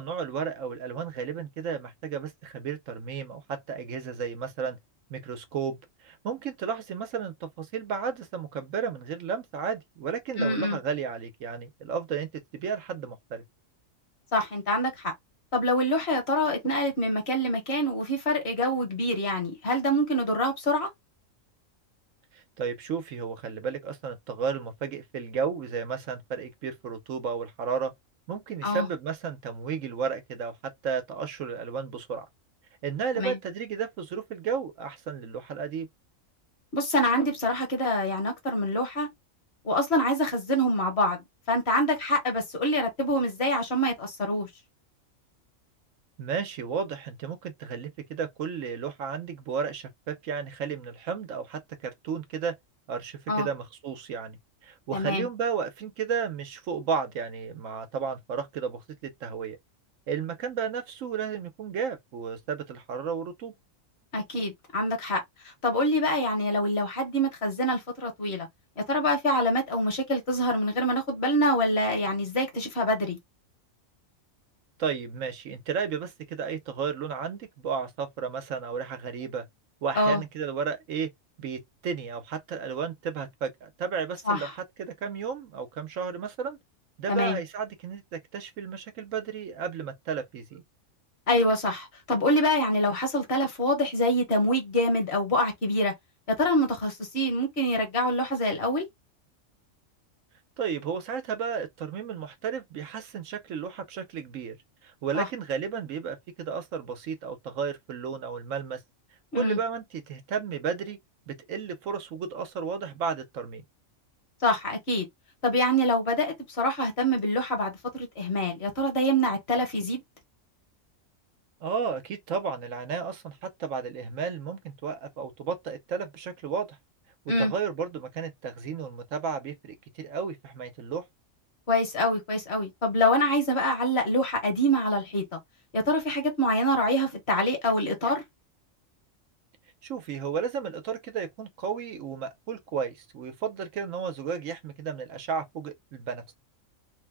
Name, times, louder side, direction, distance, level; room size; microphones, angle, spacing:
voice 1, 0.0-4.8 5.1-12.3 12.5-13.4 22.3-27.9 28.3-32.3 32.8-35.9 46.2-52.5 52.9-54.4 54.6-59.6 60.1-63.5 74.8-79.5 79.8-81.1 81.4-84.5 84.8-86.6 87.0-90.6 100.6-104.6 104.8-108.8 109.3-111.0 111.3-113.6 121.6-126.8 127.2-131.0 139.8-146.3, right 6 dB, 75° right, 1.2 m, -33 dB
voice 2, 10.4-10.8 14.3-15.1 15.5-20.9 28.6-28.9 33.1-33.4 36.7-39.1 39.6-44.5 53.3-53.5 54.9-55.3 64.1-65.2 65.6-68.5 68.8-73.2 79.9-80.2 84.3-84.5 87.1-87.4 91.3-95.9 96.3-98.8 105.1-105.3 109.3-109.6 114.4-115.1 115.4-120.0 127.3-127.5 131.7-135.4 135.7-138.2, equal, 55° left, 1.5 m, -25 dB
3.3 x 2.2 x 3.4 m
omnidirectional pair, 1.4 m